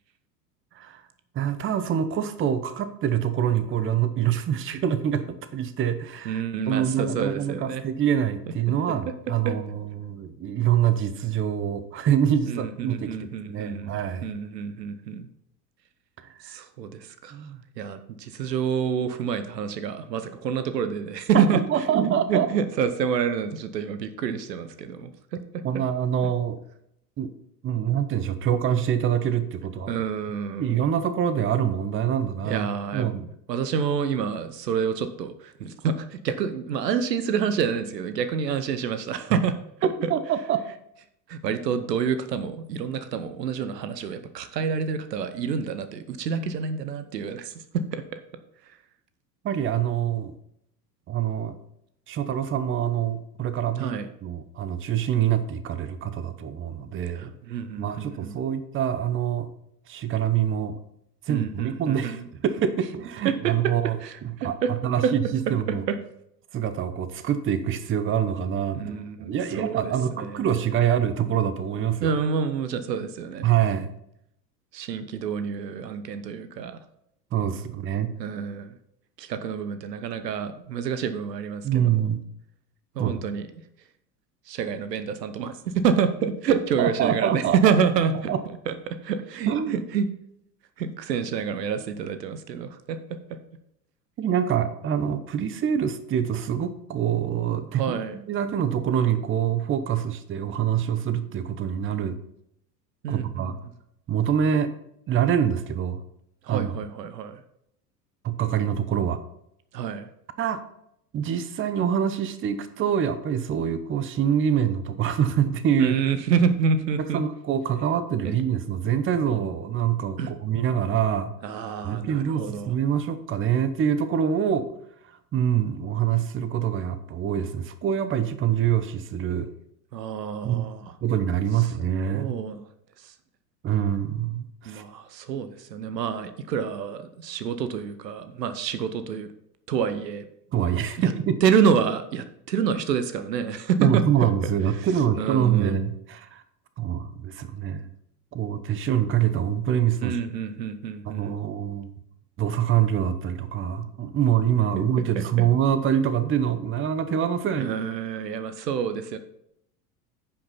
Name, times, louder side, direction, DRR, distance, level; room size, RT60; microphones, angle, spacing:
voice 1, 1.3-14.3 16.4-16.6 17.3-17.6 21.3-21.4 21.7-22.5 25.6-26.6 27.2-27.3 27.6-29.9 30.6-33.2 39.3-39.4 39.8-40.6 49.4-50.3 51.1-51.6 52.1-57.3 57.8-59.5 59.9-60.7 61.3-64.0 64.2-65.8 66.5-68.8 69.2-72.1 73.4-73.9 77.3-78.1 81.6-82.2 83.0-83.2 86.8-87.6 88.3-88.4 89.5-89.8 94.2-102.2 103.1-103.5 104.1-104.7 105.1-106.0 106.5-106.7 108.2-109.2 110.4-110.6 111.1-116.0 117.0-121.3 121.8-124.7 125.3-129.5 130.4-130.6 131.0-132.3 133.6-134.8 140.5-141.4 143.8-146.4 146.8-147.9 148.3-150.2 151.0-151.9 152.4-157.7, right 9 dB, 25° right, 12 dB, 0.8 m, -25 dB
voice 2, 6.2-7.8 9.4-9.5 12.5-15.3 16.4-17.3 17.8-21.6 22.3-25.4 29.9-30.8 32.4-39.5 41.3-47.5 47.9-48.0 53.8-54.1 57.1-58.4 61.3-62.3 63.2-63.5 64.0-64.7 65.0-65.1 65.7-66.0 68.7-70.4 72.0-73.5 74.7-76.8 78.2-78.7 79.2-82.1 83.0-83.5 84.5-88.1 88.7-90.1 90.8-93.0 97.7-98.1 103.0-103.5 106.4-107.4 109.7-110.1 115.8-117.2 120.2-120.3 121.4-122.7 129.9-130.9 132.1-132.6 133.0-133.1 134.6-139.3 139.7-140.2 141.0-141.1 141.4-144.0 145.2-145.7 150.0-151.4 157.6-159.2, right 6 dB, 80° right, 11 dB, 0.9 m, -27 dB
10.0 x 5.5 x 4.1 m, 0.75 s
hypercardioid pair, 85°, 49 cm